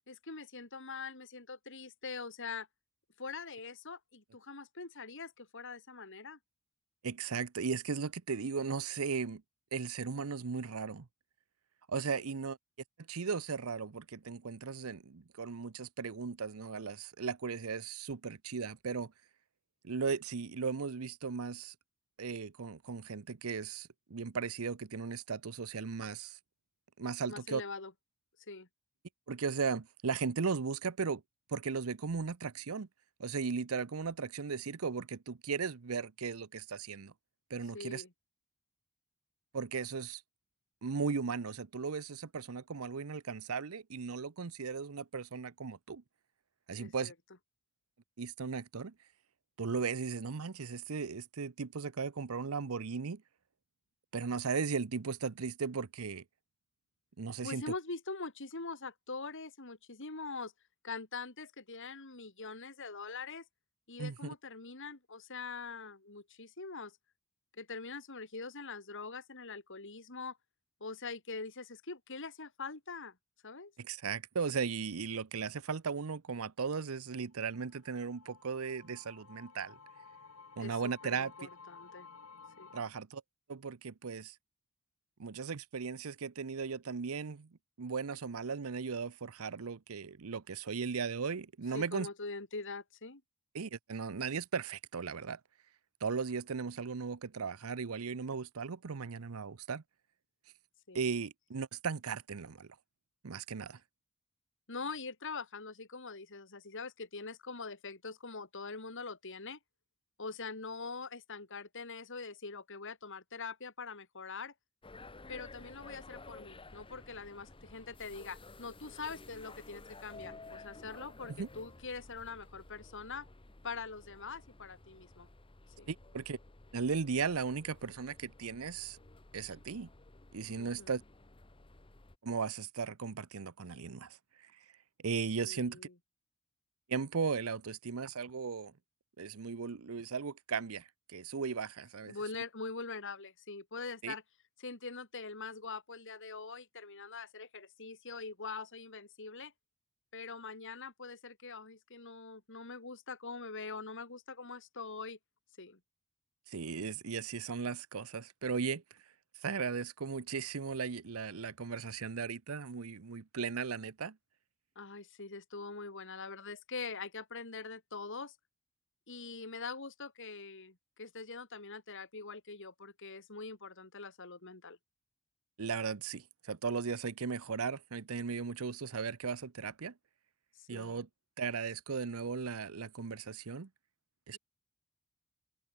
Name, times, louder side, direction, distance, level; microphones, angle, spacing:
voice 1, 0.1-2.7 3.2-6.4 12.1-12.2 27.3-27.9 28.5-28.7 37.7-38.1 46.7-47.1 57.4-60.5 60.8-63.5 63.9-67.0 67.6-70.4 70.8-73.2 73.4-73.7 80.6-82.1 82.6-82.7 91.7-93.2 100.9-101.1 104.7-109.6 110.2-114.5 115.3-123.3 123.6-125.3 125.8-125.9 130.6-130.9 135.4-135.9 142.1-144.2 144.6-149.5 150.1-155.2 155.6-155.8 164.8-168.4 169.1-174.8 180.6-181.0, left 4 dB, 60° left, 3.4 m, -43 dB
voice 2, 7.0-9.4 9.7-11.1 11.9-12.6 13.1-19.1 19.8-21.7 22.2-26.4 27.0-27.6 29.3-31.2 31.5-32.9 33.2-37.1 37.5-38.0 39.5-40.2 40.8-46.0 46.7-47.1 48.2-48.9 49.6-53.2 54.1-56.2 57.2-57.6 64.0-64.3 73.8-79.8 80.6-81.5 82.7-83.2 83.5-84.3 85.2-87.5 87.8-92.1 93.5-95.4 96.0-99.8 100.9-102.7 103.2-103.8 121.3-121.5 125.9-126.4 126.7-129.0 129.3-129.9 130.3-131.0 132.2-134.2 135.0-135.8 136.9-138.7 139.2-142.2 144.0-144.1 156.5-158.8 159.4-164.2 175.6-179.9 180.7-181.1 181.4-183.7 184.3-184.4, right 5 dB, 75° right, 0.7 m, -37 dB
sound 1, 77.2-82.9, left 5 dB, 80° left, 2.5 m, -55 dB
sound 2, 114.8-132.2, left 3 dB, 25° left, 1.1 m, -54 dB
head